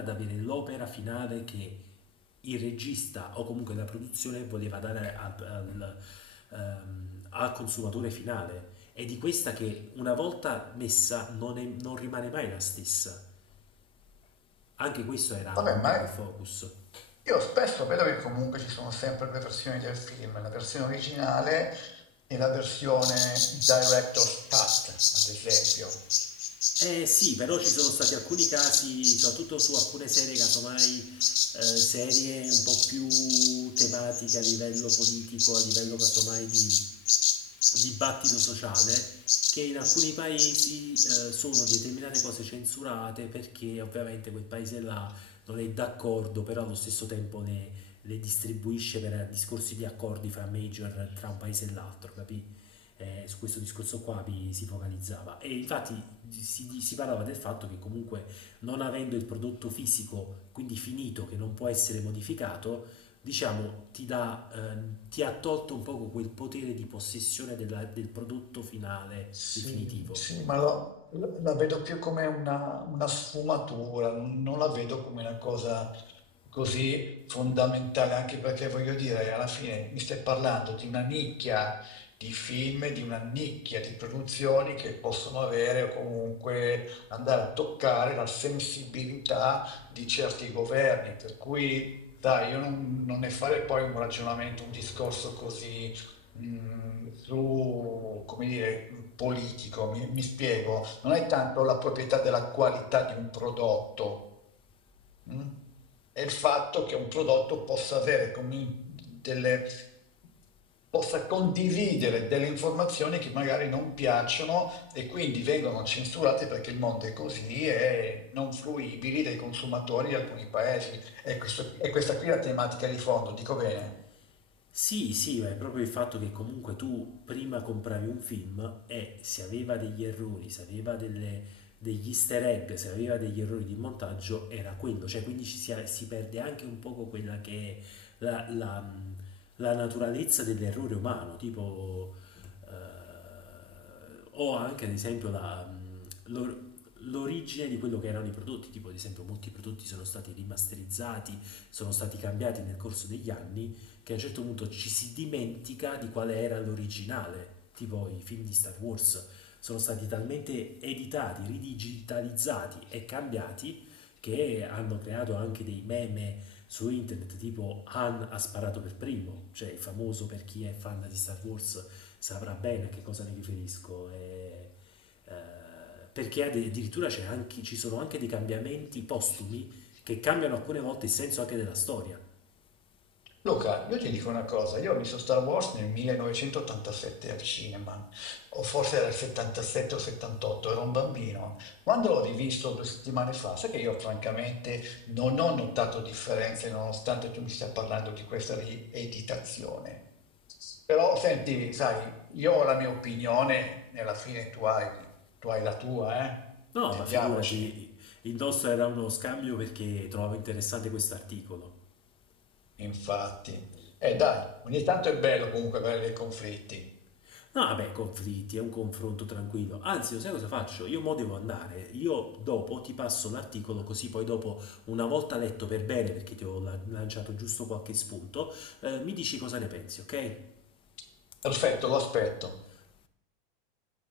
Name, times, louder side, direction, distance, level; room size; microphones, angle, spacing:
voice 1, 0.0-1.7 2.4-8.6 9.0-13.2 14.8-17.1 26.8-36.8 37.7-39.1 39.5-47.7 48.0-52.4 53.0-69.3 69.6-70.2 94.1-95.3 124.7-131.4 131.8-139.2 139.6-146.6 147.0-157.5 157.7-174.7 175.3-179.7 180.1-182.2 206.7-211.7 213.7-213.8 217.3-230.4, left 8 dB, 15° left, 0.6 m, -35 dB
voice 2, 15.6-16.0 17.3-22.0 22.3-26.0 56.8-56.9 69.3-70.8 71.1-76.0 76.5-77.0 77.3-91.9 92.2-104.2 105.3-105.5 106.2-109.9 110.9-123.9 183.4-200.0 200.6-205.1 205.4-206.4 207.1-207.6 212.8-213.6 214.0-216.8 231.4-232.6, left 6 dB, 80° left, 1.6 m, -30 dB
Bird vocalization bird call bird song, 23.0-30.9 31.2-40.1 40.4-40.7 41.0-41.2 41.5-41.8 42.1-42.3, left 12 dB, 45° left, 0.8 m, -25 dB
11.5 x 7.8 x 2.8 m
hypercardioid pair, 130°, 32 cm